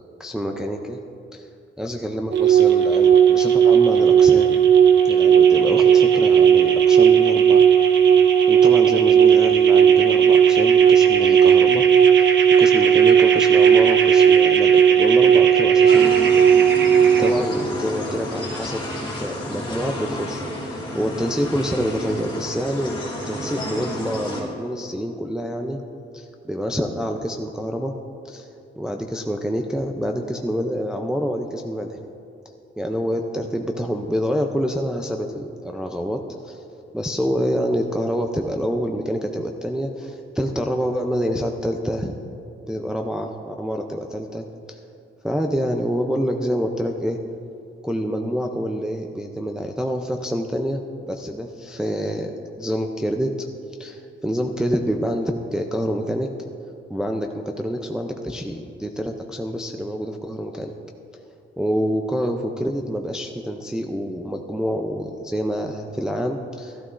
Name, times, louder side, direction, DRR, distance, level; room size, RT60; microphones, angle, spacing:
voice 1, 0.2-1.0 1.3-1.5 1.8-4.6 5.0-7.7 8.5-11.9 12.2-16.2 17.2-18.9 19.2-23.0 23.3-25.8 26.1-27.9 28.2-28.5 28.8-32.0 32.8-36.2 36.4-36.6 36.9-42.2 42.7-44.8 45.2-47.2 47.8-50.8 51.1-53.5 53.8-56.3 56.9-60.7 61.6-66.8, equal, 5° right, 3 dB, 0.4 m, -27 dB
sound 1, 2.3-17.3, right 8 dB, 65° right, 0.7 m, -15 dB
sound 2, 15.9-24.4, left 1 dB, 25° left, 2.5 m, -31 dB
13.5 x 12.5 x 2.5 m, 2.6 s
wide cardioid pair, 170°, 20 cm